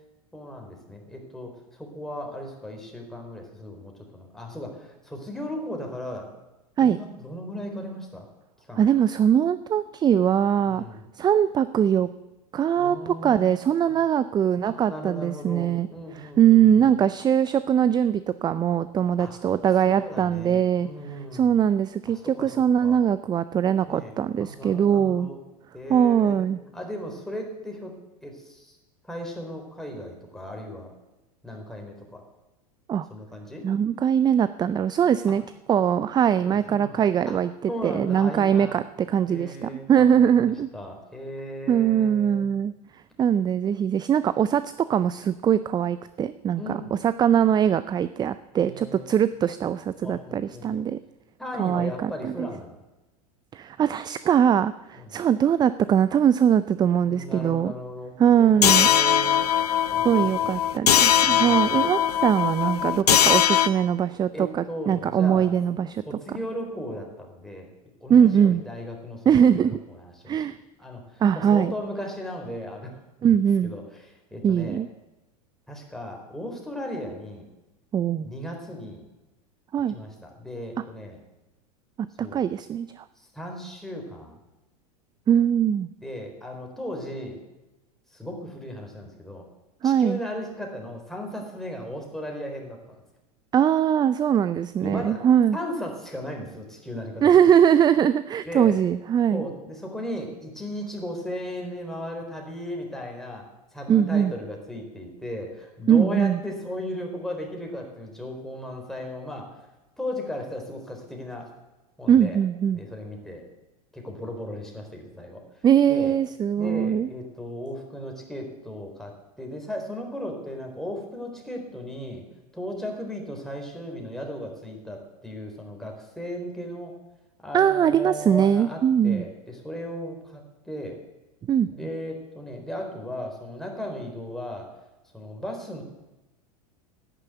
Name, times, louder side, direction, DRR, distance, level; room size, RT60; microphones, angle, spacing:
voice 1, 0.3-6.3 6.8-8.3 8.7-8.9 10.7-11.0 12.8-13.6 13.9-14.0 14.6-16.9 19.2-19.3 19.8-21.6 22.1-22.5 22.8-23.0 23.8-25.4 25.7-27.9 28.2-28.8 29.0-30.9 31.4-32.2 33.1-33.6 35.3-35.4 36.4-37.0 37.2-37.4 37.7-38.8 39.3-42.5 46.5-46.9 48.6-49.2 50.0-50.9 51.4-52.8 54.9-55.1 57.1-59.4 59.9-60.8 61.2-61.7 64.3-65.5 66.0-67.7 68.0-70.5 70.8-72.9 73.2-73.4 73.6-74.8 75.7-77.5 78.2-79.0 79.9-81.2 82.2-82.4 83.2-84.4 86.0-87.4 88.1-89.5 89.8-93.0 94.8-95.3 95.5-97.4 98.5-98.8 99.3-103.4 103.7-109.5 110.0-111.5 112.0-112.4 112.7-113.4 113.9-115.6 115.9-116.1 116.6-122.2 122.5-126.9 127.4-131.0 131.7-134.7 135.1-135.8, equal, ahead, 1 dB, 3.9 m, -36 dB
voice 2, 8.8-10.8 11.2-12.1 12.5-15.9 16.2-20.9 21.3-25.3 25.9-26.6 32.9-33.1 33.6-35.4 35.7-37.5 37.8-38.8 39.1-40.7 41.7-42.7 43.2-46.8 47.0-51.0 51.6-52.5 53.5-57.7 58.2-58.9 60.0-66.0 68.1-68.6 69.3-69.8 70.3-70.6 71.2-71.7 73.2-73.7 74.4-74.9 77.9-78.3 79.7-79.9 82.3-83.0 85.3-85.9 89.8-90.2 93.5-95.6 97.2-99.4 103.9-104.3 105.9-106.4 112.1-112.8 115.6-117.1 127.5-129.2 131.5-131.7, right 9 dB, 20° right, 15 dB, 0.5 m, -21 dB
belltype snd of brass bowl, 58.6-63.7, left 10 dB, 85° left, 0.7 m, -20 dB
11.0 x 10.0 x 8.2 m, 1.0 s
hypercardioid pair, 95°, 19 cm